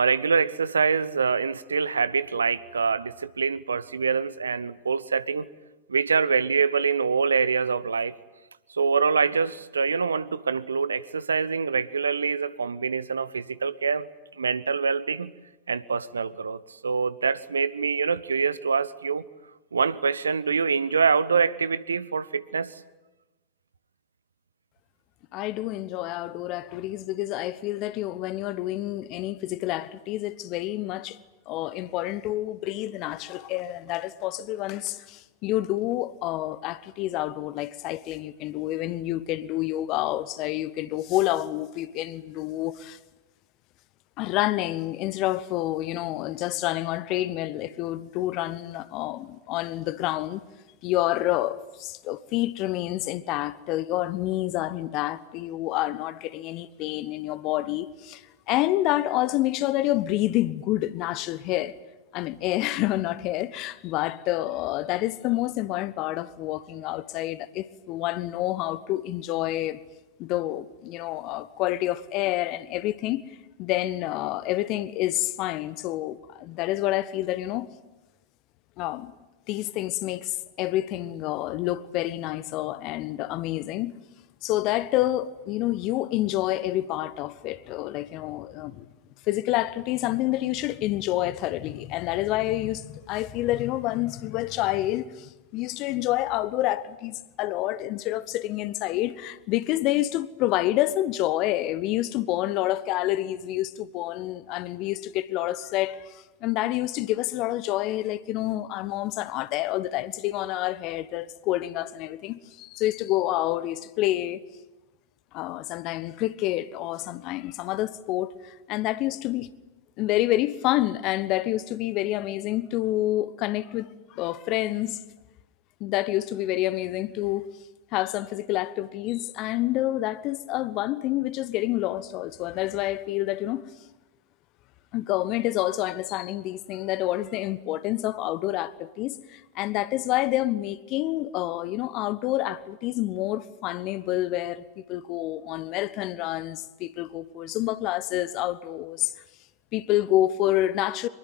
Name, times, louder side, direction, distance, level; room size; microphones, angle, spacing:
voice 1, 0.0-5.5 5.9-8.1 8.7-14.1 14.4-15.3 15.7-19.2 19.7-22.7, right 5 dB, 75° right, 0.8 m, -25 dB
voice 2, 25.3-31.2 31.5-43.0 44.2-50.4 50.8-61.7 62.1-69.8 70.2-73.2 73.6-77.7 78.8-79.1 79.5-83.9 84.4-88.9 89.3-114.4 115.3-119.5 120.0-125.0 125.8-127.5 127.9-133.6 134.9-144.6 144.9-149.1 149.7-151.1, left 15 dB, 40° left, 1.1 m, -28 dB
24.5 x 22.5 x 9.3 m
figure-of-eight pair, 90°, 0 cm